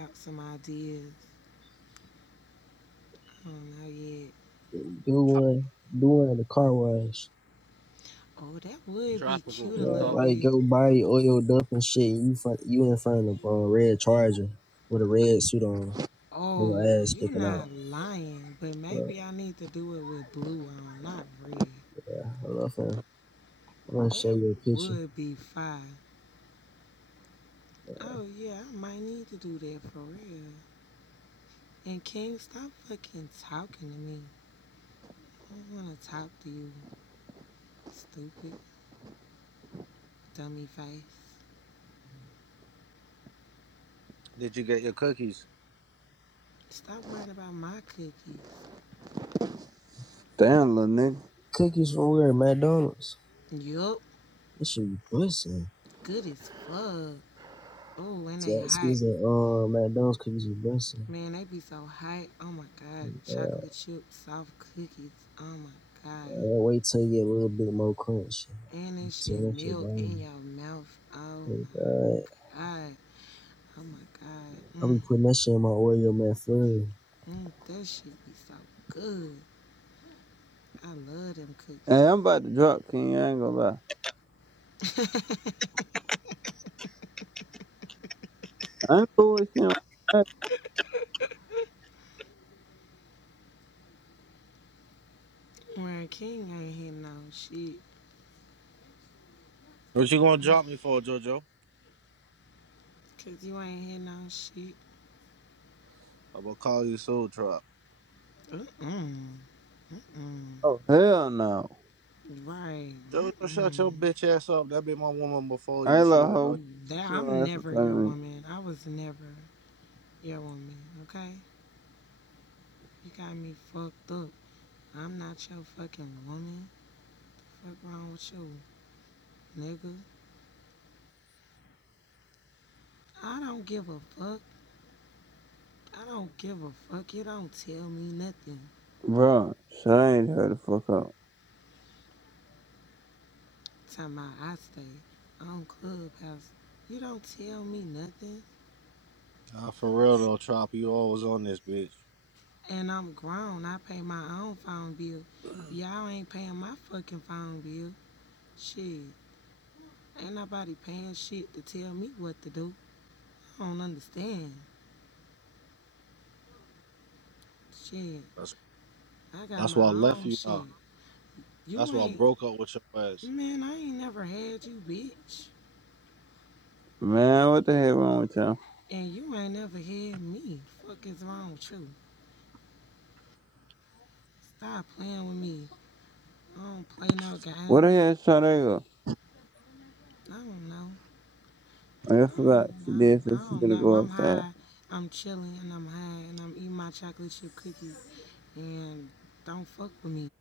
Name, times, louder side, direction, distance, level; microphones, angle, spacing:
voice 1, 0.0-4.9 7.5-10.7 13.4-13.5 16.3-21.8 22.1-22.6 23.4-44.7 46.5-49.4 49.9-50.4 53.3-54.8 56.0-59.0 61.1-66.4 68.7-71.8 72.5-75.0 77.3-82.0 84.4-88.8 90.5-100.0 100.4-100.6 101.8-101.9 102.5-106.7 108.1-110.7 112.1-114.0 116.5-130.9 133.1-139.2 141.5-149.8 152.6-170.7 171.0-172.2 173.2-177.5 178.5-183.1 184.6-187.9 189.3-194.5 194.9-200.3, left 2 dB, 55° left, 1.3 m, -41 dB
voice 2, 4.7-7.3 9.8-14.5 14.9-16.0 16.6-17.6 18.9-19.1 22.1-23.0 23.9-25.0 27.9-28.2 51.5-53.1 54.6-55.7 58.5-61.1 63.0-63.6 66.3-68.4 69.0-70.2 71.5-72.3 74.8-76.9 88.6-88.7 89.7-89.8, equal, 5° left, 1.0 m, -25 dB
voice 3, 9.2-9.7 10.0-10.2 44.4-45.4 99.9-101.4 106.3-107.6 113.1-116.6 149.5-151.9 155.4-155.8 168.4-168.5 169.6-170.6 171.8-173.3 189.1-189.2, right 5 dB, 75° right, 0.6 m, -27 dB
voice 4, 49.1-49.7 50.4-51.2 57.5-57.9 81.9-83.8 88.9-89.8 90.1-90.2 110.6-111.7 115.9-116.6 117.1-118.1 139.0-141.1 177.0-178.6 187.7-188.8 192.1-194.4, right 3 dB, 20° right, 0.3 m, -23 dB
head